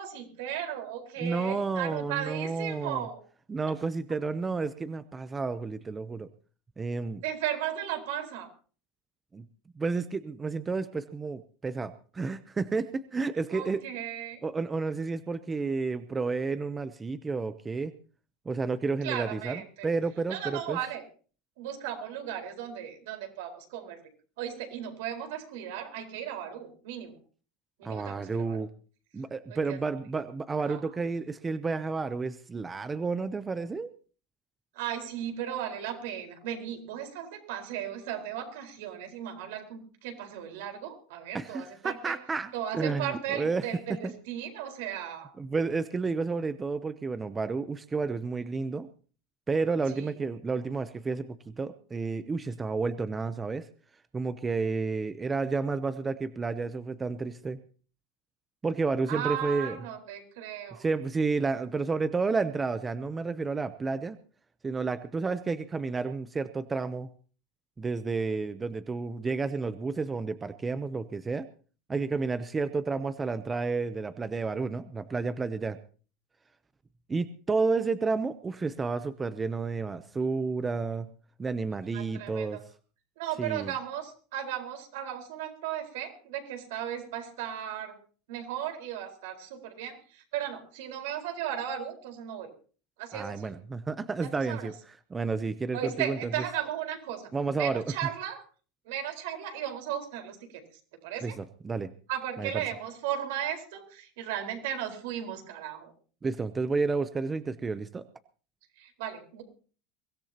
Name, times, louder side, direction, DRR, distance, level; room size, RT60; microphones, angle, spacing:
voice 1, 0.0-3.2 7.2-8.5 13.5-14.4 19.0-19.9 20.3-21.0 21.6-24.0 24.4-27.2 27.8-28.7 29.5-29.8 30.6-30.8 34.7-42.2 42.5-45.3 49.9-50.1 59.1-60.9 81.9-82.6 83.2-88.0 88.3-92.5 93.0-93.5 94.2-94.7 95.7-98.4 98.8-101.4 102.1-105.9 108.8-109.4, right 10 dB, 75° right, 5 dB, 4.4 m, -36 dB
voice 2, 1.2-3.1 3.5-6.3 6.8-7.2 9.3-9.4 9.8-13.8 14.4-17.9 18.5-20.8 27.8-28.7 29.1-33.9 41.3-43.6 44.0-44.1 45.4-48.9 49.5-53.7 54.1-57.6 58.6-59.8 60.8-64.2 64.6-67.1 67.8-71.5 71.9-75.8 77.1-81.1 81.4-82.6 83.4-83.7 93.1-94.7 95.1-96.2 97.3-97.8 101.2-101.9 102.4-102.5 106.2-108.0, right 4 dB, 15° right, 12 dB, 0.6 m, -31 dB
23.5 x 17.0 x 2.9 m, 0.40 s
supercardioid pair, 165°, 0 cm